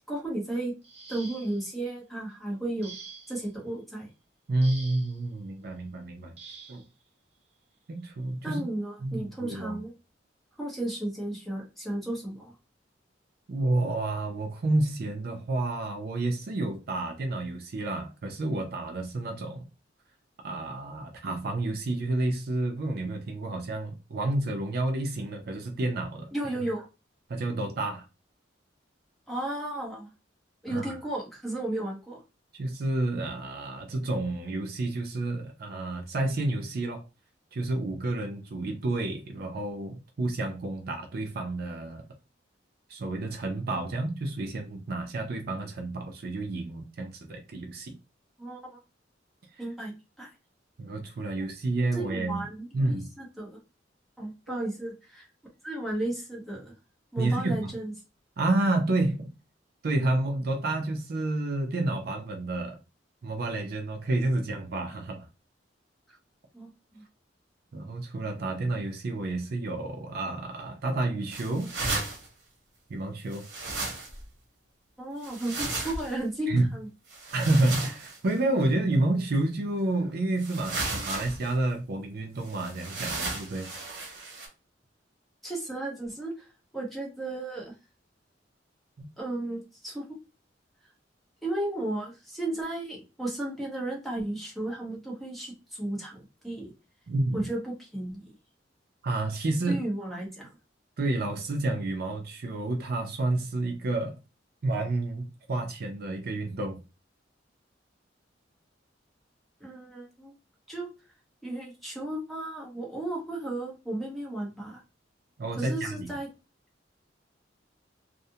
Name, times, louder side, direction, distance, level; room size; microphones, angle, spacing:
voice 1, 0.1-0.7 1.1-2.9 3.3-4.1 8.4-9.9 10.6-12.5 26.3-26.9 29.3-30.1 30.6-32.2 48.4-48.7 49.6-50.3 51.3-51.5 51.9-53.6 54.2-55.3 55.6-56.7 57.1-57.9 66.5-67.0 75.0-76.9 85.4-86.5 86.7-87.7 89.2-90.0 91.4-96.7 97.3-98.3 99.7-100.5 109.6-110.3 110.7-110.9 111.4-114.8 115.6-116.3, right 1 dB, ahead, 0.9 m, -34 dB
sound 1, 0.8-1.7 2.8-3.5 4.6-5.2 6.4-6.8 8.0-8.2 8.7-8.9, right 4 dB, 35° right, 0.8 m, -46 dB
voice 2, 4.5-6.3 6.7-6.8 7.9-8.7 9.0-9.8 13.5-19.6 20.4-26.3 27.3-28.1 30.7-31.0 32.5-37.0 37.5-42.1 42.9-48.0 49.5-49.7 50.8-52.5 52.7-53.1 54.5-54.6 57.2-57.8 58.4-59.3 59.8-62.8 63.2-65.3 67.7-71.7 72.9-73.4 76.5-76.7 77.3-84.0 89.0-89.1 97.1-97.5 99.0-99.8 101.0-104.2 104.6-106.8 115.4-116.1, right 2 dB, 55° right, 0.5 m, -30 dB
sound 2, 71.3-72.3 73.3-74.3 75.2-76.1 77.1-78.2 79.3-79.4 80.4-81.5 82.5-84.5, right 3 dB, 90° right, 0.8 m, -34 dB
2.4 x 2.0 x 2.7 m
head